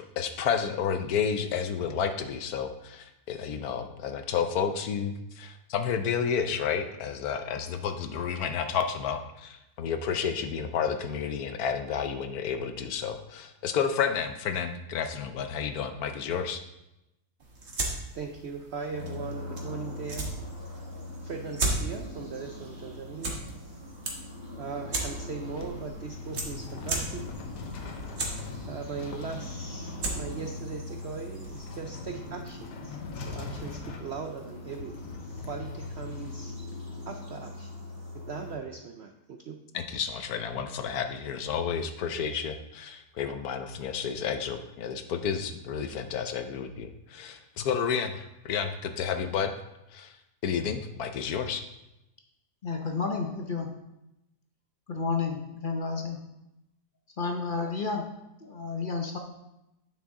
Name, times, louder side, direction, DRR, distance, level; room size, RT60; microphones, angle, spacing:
voice 1, 0.0-16.6 39.7-49.5 49.9-50.2 50.4-51.6, left 7 dB, 70° left, 8 dB, 1.1 m, -31 dB
sound 1, 17.4-31.8, right 2 dB, 45° right, 1.5 m, -37 dB
voice 2, 18.1-20.3 21.2-23.5 24.5-27.3 28.7-35.2 35.5-36.5 37.0-37.7 38.1-39.6, right 5 dB, 70° right, 4 dB, 0.6 m, -39 dB
sound 2, 18.9-38.6, left 2 dB, 15° right, 2.4 m, -41 dB
sound 3, 25.3-37.1, left 4 dB, 90° left, 1.5 m, -43 dB
voice 3, 52.6-53.7 54.9-56.2 57.2-58.1 58.4-59.2, left 4 dB, 45° left, 2 dB, 0.7 m, -31 dB
9.3 x 6.2 x 3.7 m, 0.90 s
omnidirectional pair, 1.8 m